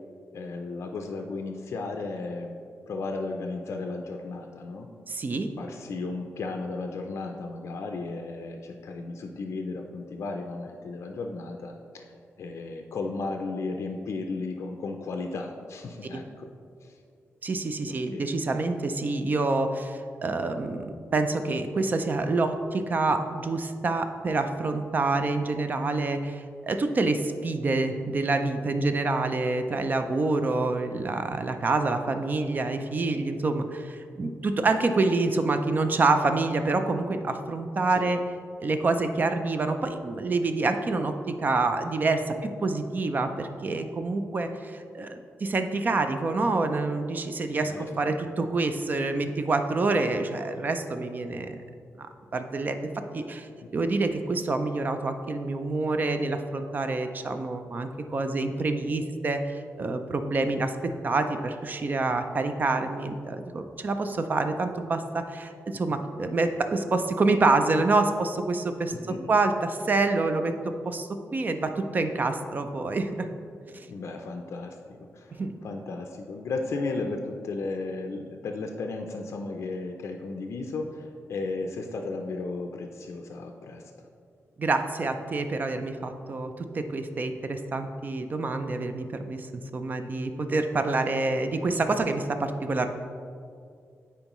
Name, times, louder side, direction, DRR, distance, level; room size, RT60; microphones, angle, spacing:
voice 1, 0.3-2.6 2.9-4.9 5.6-16.5 16.8-17.0 17.8-18.2 37.9-38.1 47.6-47.9 69.1-69.2 73.9-83.9, left 3 dB, 65° left, 3 dB, 0.4 m, -35 dB
voice 2, 5.1-5.5 16.1-16.2 17.4-38.2 38.6-51.6 52.0-52.1 52.3-52.8 53.1-60.8 61.0-68.9 69.3-70.5 70.9-73.3 73.7-73.9 75.4-75.5 84.6-92.9, right 3 dB, 35° right, 7 dB, 0.4 m, -27 dB
8.9 x 4.4 x 3.0 m, 2.3 s
wide cardioid pair, 135°, 5 cm